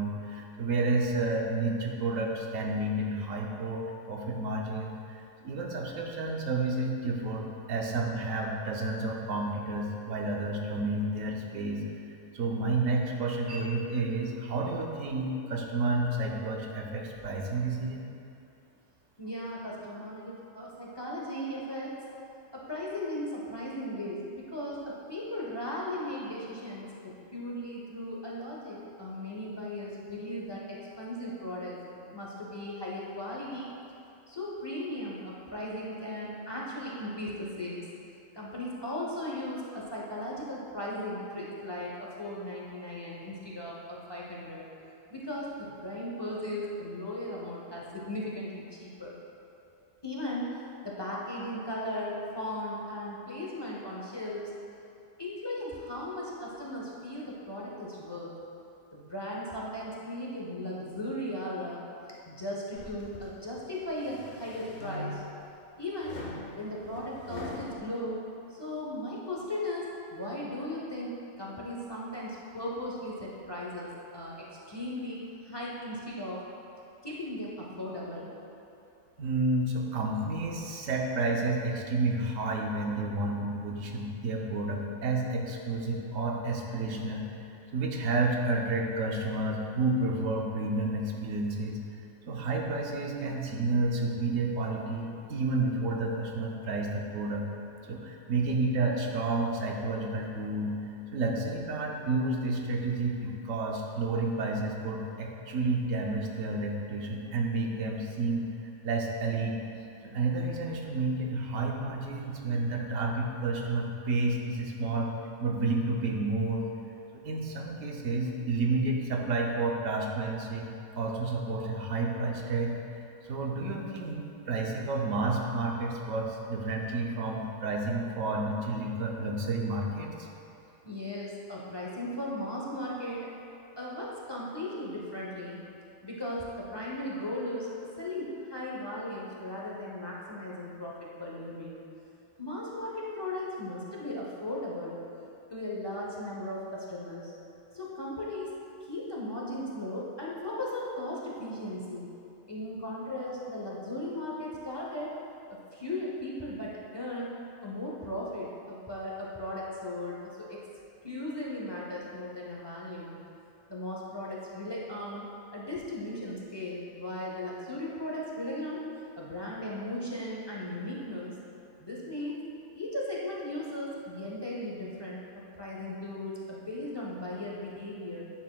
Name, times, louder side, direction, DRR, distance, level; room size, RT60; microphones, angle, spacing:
voice 1, 0.0-11.8 12.3-18.0 79.2-87.2 87.7-91.8 92.3-97.5 97.8-100.7 101.1-108.5 108.8-109.6 110.0-115.1 115.4-116.6 117.2-120.7 120.9-122.7 123.3-130.3, right 2 dB, 75° right, 0 dB, 1.1 m, -30 dB
voice 2, 19.2-21.9 22.5-33.7 34.3-37.9 38.3-44.7 45.1-49.2 50.0-50.5 50.8-54.5 55.2-58.3 58.9-61.8 62.3-65.2 65.8-66.2 66.5-68.2 68.5-76.4 77.0-78.3 130.8-133.3 133.8-135.6 136.0-137.7 138.0-141.7 142.4-145.0 145.5-147.3 147.7-148.5 148.8-152.1 152.5-155.1 155.5-157.3 157.6-160.6 161.0-163.2 163.7-165.3 165.5-168.8 169.2-171.3 171.8-172.4 172.7-178.3, left 1 dB, 25° left, -5 dB, 0.6 m, -37 dB
sound 1, 62.8-63.3 63.8-65.5 66.0-67.8, left 1 dB, 50° left, 0.9 m, -42 dB
9.3 x 6.2 x 2.3 m, 2.7 s
omnidirectional pair, 1.4 m